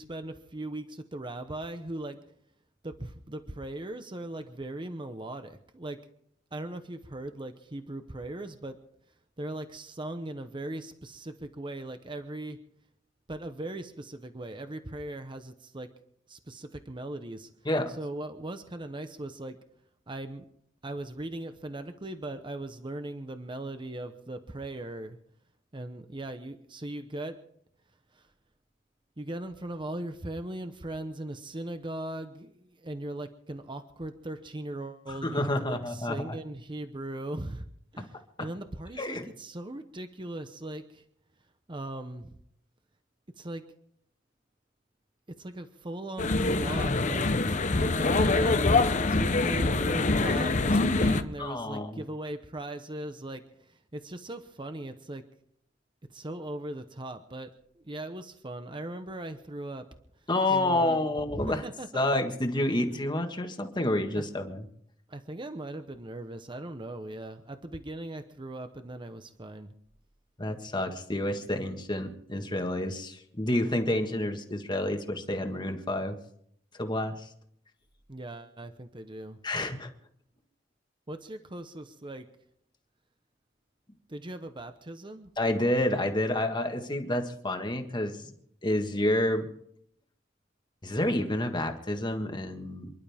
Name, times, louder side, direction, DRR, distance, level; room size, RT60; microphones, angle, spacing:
voice 1, 0.0-2.2 2.8-6.0 6.5-8.8 9.4-12.6 13.3-15.9 16.3-17.5 17.9-19.6 20.1-20.4 20.8-25.2 25.7-27.4 28.1-28.3 29.2-37.7 37.9-41.0 41.7-42.4 43.4-43.6 45.4-47.3 48.0-55.2 56.1-59.9 60.5-61.0 61.3-62.0 62.8-63.0 64.1-64.3 65.1-69.7 78.1-79.4 81.1-82.3 84.1-85.3, right 1 dB, 25° right, 8 dB, 0.9 m, -39 dB
voice 2, 35.1-36.3 39.0-39.3 51.4-52.0 60.3-61.6 61.9-64.6 70.4-76.2 76.8-77.3 79.4-79.9 85.4-88.3 88.6-89.5 90.8-93.0, left 1 dB, 25° left, 5 dB, 1.6 m, -29 dB
sound 1, 46.2-51.2, left 3 dB, 40° left, 0.8 m, -24 dB
28.0 x 11.5 x 3.6 m, 0.69 s
head